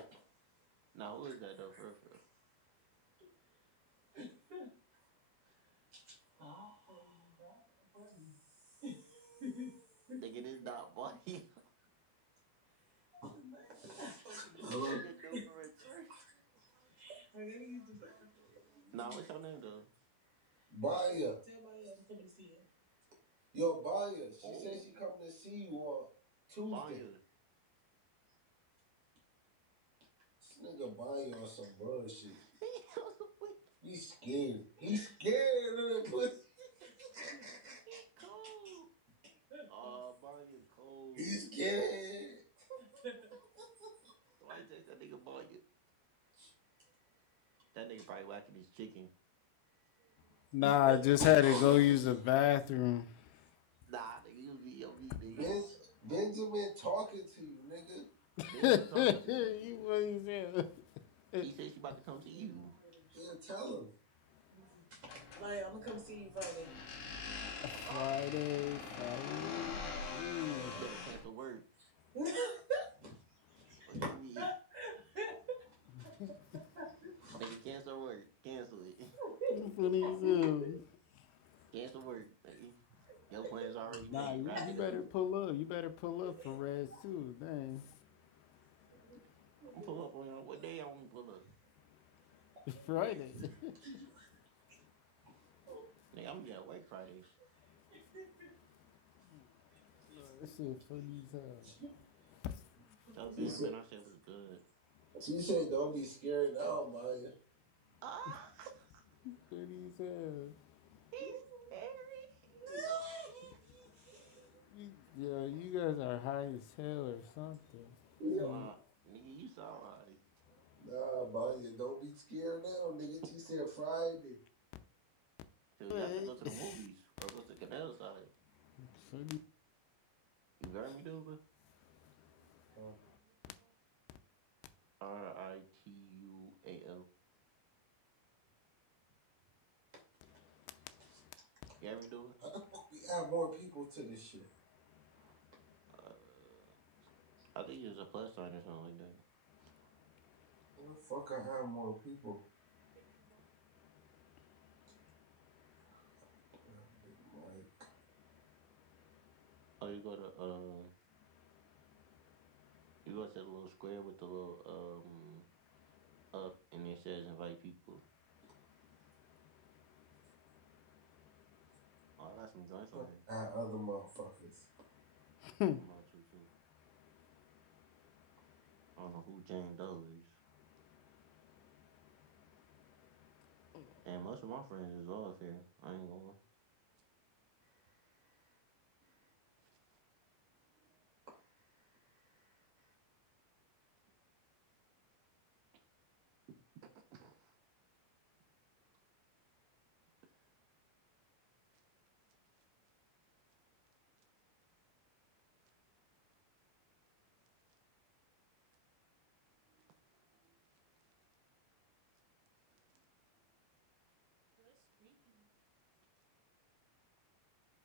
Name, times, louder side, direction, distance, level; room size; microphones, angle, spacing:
voice 1, 0.9-2.2 10.2-11.6 14.5-16.4 16.7-17.2 17.7-19.9 24.4-25.1 26.7-27.2 31.3-31.5 32.2-33.6 36.8-36.9 37.9-38.9 39.7-41.4 44.4-45.6 47.7-49.1 50.0-50.4 53.9-55.5 58.5-59.5 61.4-62.8 64.6-64.8 67.0-68.5 70.7-71.6 73.9-74.5 76.0-76.1 77.4-79.2 81.7-82.8 83.3-85.0 89.7-91.4 96.1-97.2 103.1-104.6 108.0-108.9 111.1-111.4 111.7-112.8 118.4-118.7 119.0-120.2 125.8-128.3 130.6-131.4 132.4-132.5 133.0-133.2 133.6-133.7 135.0-137.1 141.8-142.4 145.2-145.3 146.0-146.7 147.6-149.2 149.6-149.9 153.0-153.1 153.3-153.4 159.8-160.9 163.0-165.5 166.3-168.0 172.2-173.2 175.8-176.5 179.0-180.4 184.0-186.4 197.1-197.5 214.6-215.5, right 8 dB, 80° right, 3.0 m, -48 dB
voice 2, 4.1-4.7 5.9-7.6 7.9-8.3 8.8-10.2 13.1-15.0 15.3-15.4 16.1-16.2 17.0-18.9 20.7-22.6 23.5-26.1 26.5-27.0 30.4-32.4 33.8-38.5 39.5-39.9 41.1-42.4 42.7-43.2 43.6-44.1 44.5-44.6 46.4-46.5 50.6-52.0 55.3-55.6 56.0-58.0 63.1-63.9 64.5-64.8 65.1-66.7 70.4-70.8 72.1-73.1 73.7-74.1 74.4-75.6 76.0-77.5 79.1-79.6 79.8-80.7 83.1-83.2 83.6-83.7 84.2-84.3 84.5-84.6 84.9-85.0 86.2-86.6 86.9-87.0 89.0-89.2 89.6-90.0 92.8-93.4 93.8-94.3 95.7-95.8 97.9-98.5 100.1-101.1 101.6-102.0 103.1-103.7 105.1-107.3 111.2-111.6 112.6-114.6 115.5-115.6 118.2-118.6 120.8-124.4 132.8-132.9 141.1-141.2 142.7-144.4 150.8-152.4 155.9-156.0 156.6-157.7 172.9-174.5, right 2 dB, 40° right, 2.8 m, -41 dB
voice 3, 50.5-53.1 58.4-60.7 61.3-61.5 67.6-70.7 76.2-76.3 79.5-80.8 84.1-87.8 92.7-93.7 99.3-99.4 100.1-101.7 109.3-110.5 114.7-117.9 118.4-118.6 125.9-126.3 128.8-129.4 175.4-175.8 183.7-183.8, left 13 dB, 90° left, 3.0 m, -34 dB
sound 1, 65.0-71.2, left 4 dB, 70° left, 3.8 m, -45 dB
8.0 x 7.9 x 2.4 m
omnidirectional pair, 5.3 m